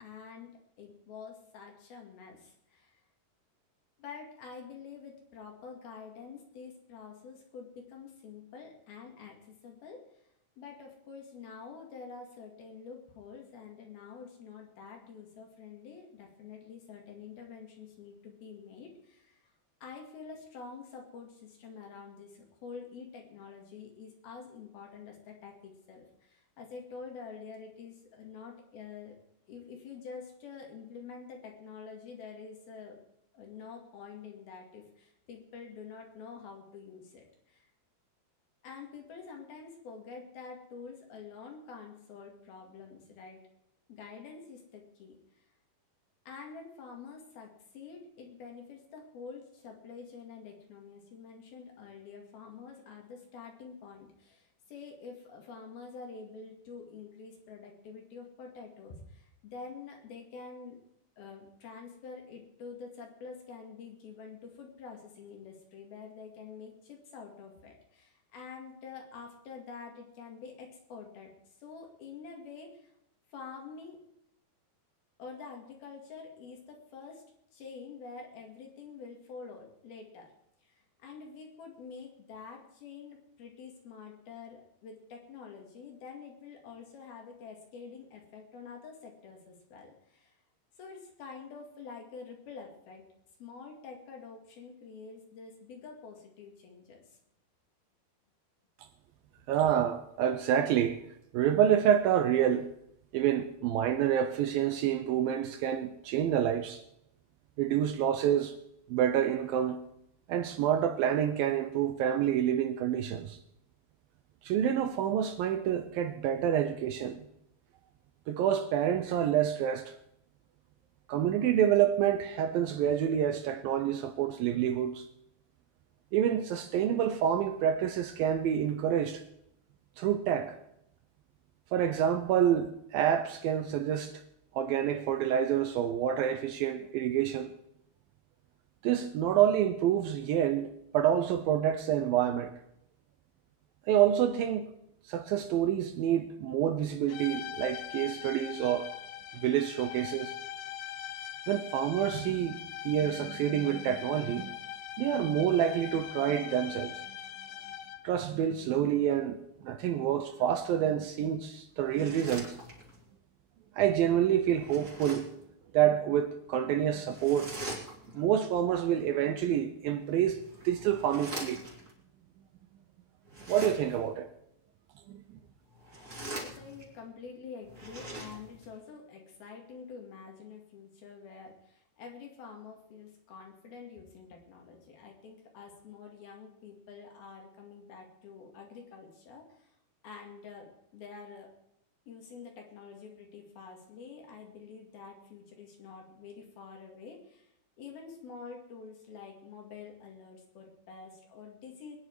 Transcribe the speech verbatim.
and it was such a mess. But I believe with proper guidance, this process could become simple and accessible. But of course, now there are certain loopholes, and now it's not that user friendly. Definitely, certain interventions need to be made. I feel a strong support system around this whole e technology is as important as the tech itself. As I told earlier, it is not, uh, if, if you just uh, implement the technology, there is uh, uh, no point in that if people do not know how to use it. And people sometimes forget that tools alone can't solve problems, right? Guidance is the key. And when farmers succeed, it benefits the whole supply chain and economy. As you mentioned earlier, farmers are the starting point. Say if farmers are able to increase productivity of potatoes, then they can uh, transfer it to the surplus can be given to food processing industry where they can make chips out of it, and uh, after that it can be exported. So in a way, farming or the agriculture is the first chain where everything will follow later, and we could make that chain pretty smarter with technology, then it will also have a cascading effect on other sectors as well. So it's kind of like a ripple effect. Small tech adoption creates this bigger positive changes. Ah, exactly. Ripple effect are real. Even minor efficiency improvements can change the lives. Reduced losses, better income, and smarter planning can improve family living conditions. Children of farmers might uh, get better education because parents are less stressed. Community development happens gradually as technology supports livelihoods. Even sustainable farming practices can be encouraged through tech. For example, apps can suggest organic fertilizers or water efficient irrigation. This not only improves yield but also protects the environment. I also think success stories need more visibility, like case studies or village showcases. When farmers see peers succeeding with technology, they are more likely to try it themselves. Trust builds slowly and nothing works faster than seeing the real results. I genuinely feel hopeful that with continuous support, most farmers will eventually embrace digital farming fully. What do you think about it? Yes, I completely agree, and it's also exciting to imagine a future where every farmer feels confident using technology. I think as more young people are coming back to agriculture and uh, they are uh, using the technology pretty fastly, I believe that future is not very far away. Even small tools like mobile alerts for pest or disease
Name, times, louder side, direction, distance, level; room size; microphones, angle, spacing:
voice 1, 0.0-3.0 4.0-10.1 10.6-19.5 19.8-29.1 29.5-33.0 33.3-37.7 38.6-43.4 43.9-45.2 46.3-60.8 61.2-71.3 71.6-72.9 73.3-74.0 75.2-77.2 77.5-80.3 80.6-90.3 90.8-93.0 93.4-97.0 176.1-189.7 190.0-191.5 192.1-197.5 197.8-202.0, left 5 dB, 65° left, 4.1 m, -47 dB
voice 2, 99.5-101.0 101.3-102.7 103.1-106.8 107.6-108.6 108.9-109.8 110.3-113.4 114.4-117.3 118.3-119.9 121.1-125.1 126.1-129.2 130.0-130.6 131.7-134.1 134.5-137.5 138.8-142.5 143.9-144.7 145.1-148.9 149.3-150.3 151.5-152.6 152.8-154.6 155.0-157.0 158.0-159.4 159.6-162.6 163.7-165.3 165.7-167.6 168.1-171.7 173.5-174.3 175.1-175.2, right 10 dB, 75° right, 2.3 m, -28 dB
sound 1, 147.1-158.2, left 11 dB, 85° left, 1.8 m, -42 dB
sound 2, 161.8-163.1 164.6-165.4 167.1-168.3 170.1-171.9 173.3-174.1 175.7-177.0 177.6-178.7, right 1 dB, 20° right, 2.9 m, -43 dB
22.0 x 9.8 x 4.7 m
omnidirectional pair, 4.7 m